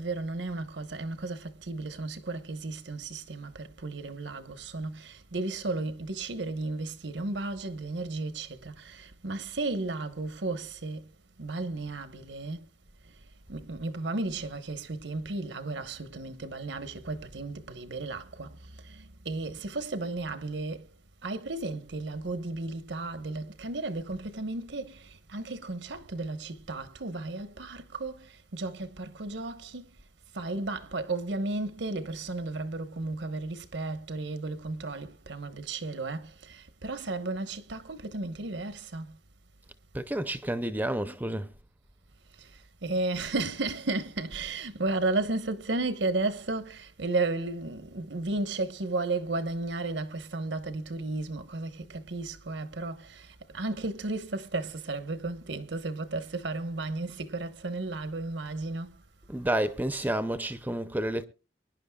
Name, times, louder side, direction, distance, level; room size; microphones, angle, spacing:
voice 1, 0.0-11.1 11.4-12.6 13.5-18.6 18.8-20.8 21.2-29.9 30.3-39.2 42.4-42.5 42.8-59.0, right 2 dB, 85° right, 1.2 m, -34 dB
voice 2, 39.9-41.5 59.3-61.2, right 1 dB, 10° right, 0.6 m, -30 dB
24.0 x 10.5 x 2.3 m
head